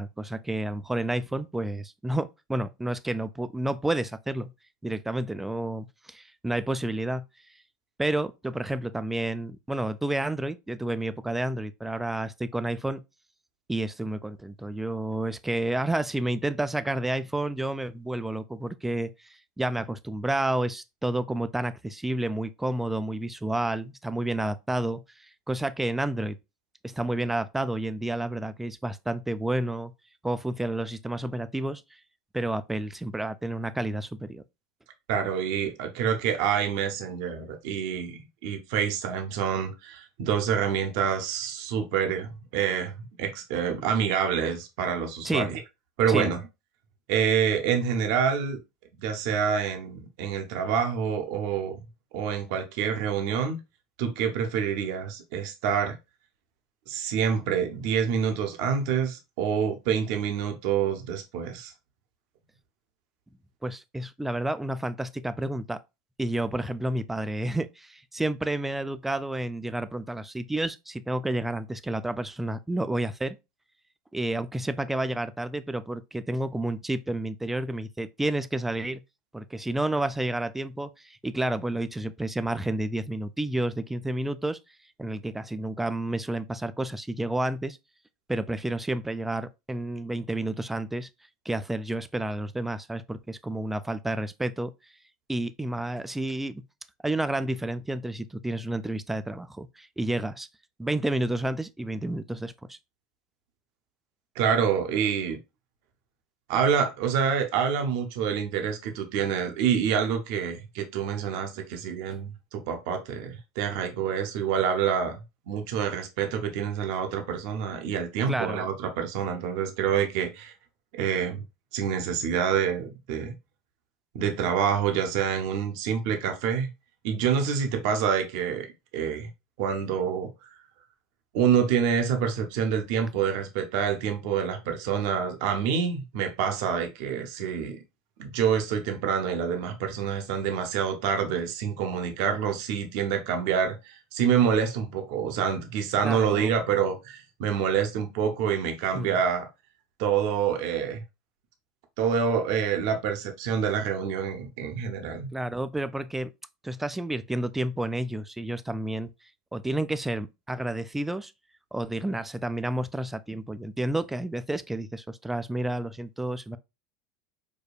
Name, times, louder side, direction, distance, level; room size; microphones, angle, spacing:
voice 1, 0.0-4.5 4.8-7.2 8.0-13.0 13.7-26.4 26.8-29.9 30.2-31.8 32.3-34.4 45.2-45.5 46.1-46.3 63.6-65.8 66.2-73.4 74.1-79.0 79.3-84.6 85.0-87.8 88.3-91.1 91.5-94.7 95.3-96.6 97.0-100.5 100.8-102.8 118.3-118.6 146.0-146.5 148.9-149.2 155.3-156.3 156.6-159.1 159.5-161.3 161.7-166.6, right 1 dB, 5° right, 0.3 m, -30 dB
voice 2, 35.1-42.9 43.2-45.6 46.0-46.4 47.1-48.6 49.0-51.8 52.1-53.6 54.0-56.0 56.9-61.7 104.4-105.4 106.5-115.2 115.5-120.5 121.0-121.4 121.7-123.3 124.1-126.7 127.0-128.7 128.9-129.3 129.6-130.3 131.3-137.8 138.2-149.5 150.0-151.0 152.0-155.3, right 7 dB, 65° right, 0.7 m, -27 dB
4.9 x 2.2 x 2.3 m
hypercardioid pair, 95°, 3 cm